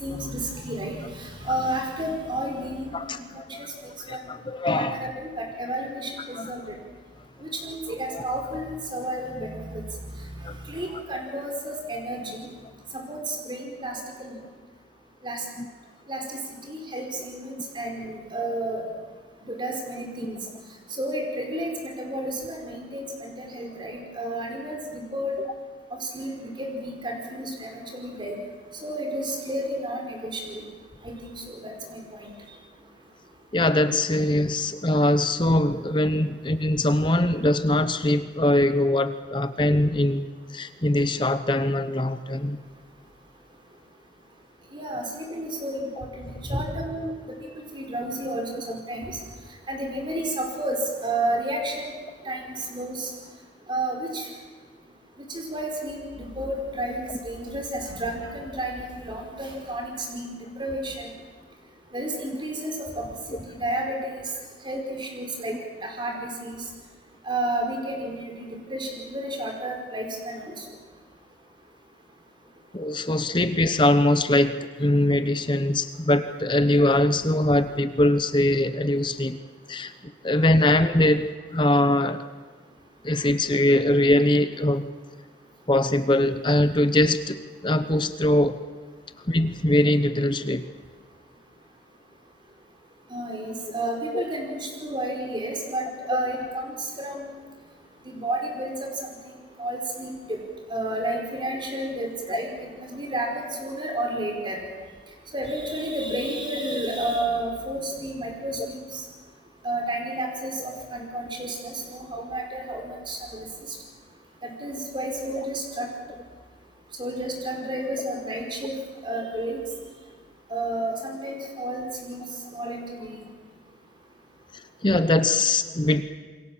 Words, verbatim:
seems risky, right? Uh, after all, daily unconscious makes one vulnerable, but evaluation preserved it, which means it has powerful survival benefits. Sleep conserves energy, supports brain plastically, Plas- plasticity helps humans and uh, does many things. So it regulates metabolism and maintains mental health, right? Uh, animals deprived of sleep became weak, confused, and eventually dead. So it is clearly non-negotiable. I think so. That's my point. Yeah, that's uh, yes. Uh, so when when someone does not sleep, uh, what happen in in the short term and long term? Yeah, sleeping is so important. In short term, the people feel drowsy also sometimes, and the memory suffers. Uh, reaction time slows, uh, which which is why sleep deprived driving is dangerous as drunken driving, long-term chronic sleep deprivation. There is increases of obesity, diabetes, health issues like the heart disease, uh, weakened immunity, depression, even a shorter lifespan also. So sleep is almost like mm, medicines, but uh, you also heard people say uh, you sleep. When I'm dead, uh, is it re- really uh, possible uh, to just uh, push through with very little sleep? Uh, yes, uh, people can push through while yes, but uh, it comes from the body builds up something called sleep debt, uh, like financial debts, right? It must be rapid sooner or later. So eventually the brain will uh, force the micro sleeps, uh, tiny lapses of unconsciousness, no matter how much some resist. That is why soldiers truck, soldiers, truck drivers or night shift uh, colleagues uh, sometimes fall asleep voluntarily. Yeah, that's bit.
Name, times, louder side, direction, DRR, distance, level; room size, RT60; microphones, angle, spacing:
voice 1, 0.0-3.7 4.1-4.2 4.7-6.7 7.4-9.8 10.7-12.5 12.9-14.3 15.2-15.4 16.1-16.4 16.7-18.8 19.4-20.4 20.9-24.8 25.1-25.4 26.0-28.3 28.8-30.6 31.0-32.3 44.7-47.4 47.7-49.1 49.7-51.9 52.2-53.1 53.7-54.3 55.3-61.1 61.9-64.2 64.6-66.6 67.3-70.5 93.1-97.3 98.0-98.7 99.0-99.1 99.6-100.4 100.7-104.6 105.3-109.0 109.6-113.5 114.6-115.9 117.0-118.8 119.0-119.6 120.5-122.2 122.5-123.2, right 1 dB, 25° right, 2 dB, 4.8 m, -31 dB
voice 2, 2.9-3.6 4.1-5.0 6.3-6.5 8.1-8.2 10.4-10.6 15.6-15.7 33.5-42.6 72.7-79.4 79.7-79.9 80.2-82.2 83.0-84.9 85.7-88.6 89.3-90.6 94.1-94.2 124.5-126.0, left 1 dB, 25° left, 11 dB, 0.9 m, -22 dB
27.5 x 22.5 x 7.5 m, 1.5 s
head